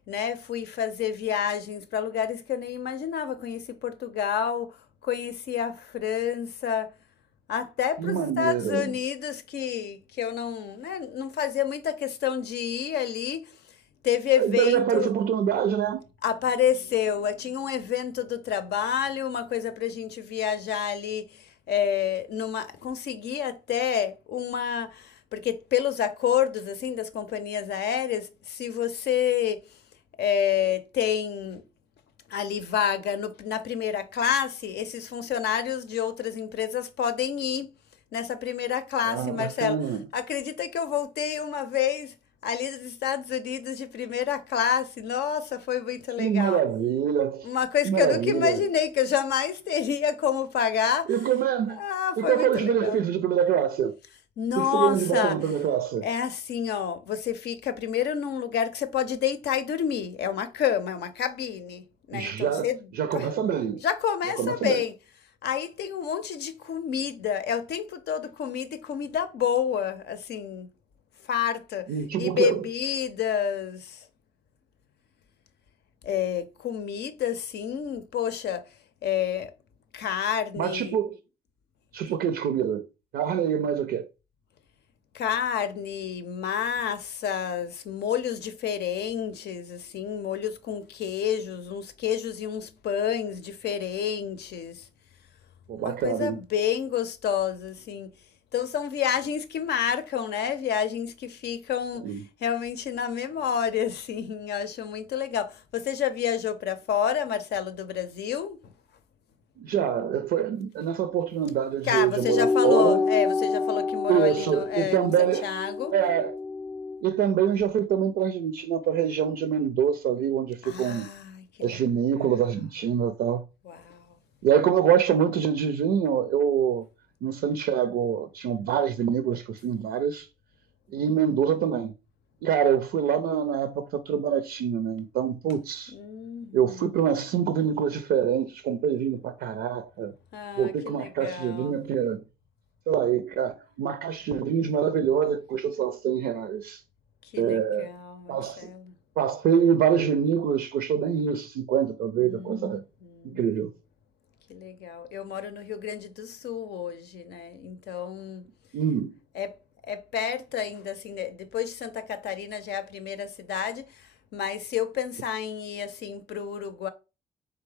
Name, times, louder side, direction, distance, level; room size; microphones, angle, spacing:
voice 1, 0.1-6.9 7.5-13.8 14.0-15.1 16.2-29.8 30.2-31.6 32.3-37.7 38.1-39.8 40.1-42.1 42.4-46.6 47.4-51.1 51.7-53.0 54.4-55.5 56.0-63.3 63.8-65.0 65.4-70.7 71.3-71.9 72.2-74.1 76.0-78.7 79.0-79.5 79.9-81.0 85.1-94.9 95.8-98.1 98.5-108.6 111.8-115.9 120.6-121.8 123.7-124.2 135.9-137.1 140.3-141.8 147.2-149.0 152.2-152.7 153.0-153.4 154.5-158.5 159.3-159.6 159.8-166.9, left 9 dB, 65° left, 0.6 m, -29 dB
voice 2, 8.0-8.9 14.4-16.0 39.1-40.0 46.2-47.5 47.8-48.6 51.1-51.8 52.2-53.9 54.6-56.1 62.1-62.7 62.9-63.8 64.4-64.8 71.9-72.6 80.6-81.2 81.9-82.9 83.1-84.1 95.7-96.4 102.0-102.2 109.6-113.0 114.1-115.5 115.9-116.4 117.0-121.1 121.6-123.4 124.4-126.8 127.2-130.3 130.9-131.9 132.4-135.9 136.5-140.1 140.6-142.2 142.9-146.8 147.4-147.9 148.3-148.7 149.2-152.8 153.2-153.7 158.7-159.1, right 9 dB, 65° right, 0.4 m, -25 dB
sound 1, 112.2-117.0, left 4 dB, 5° left, 0.4 m, -27 dB
3.9 x 3.3 x 3.3 m
hypercardioid pair, 40°, 18 cm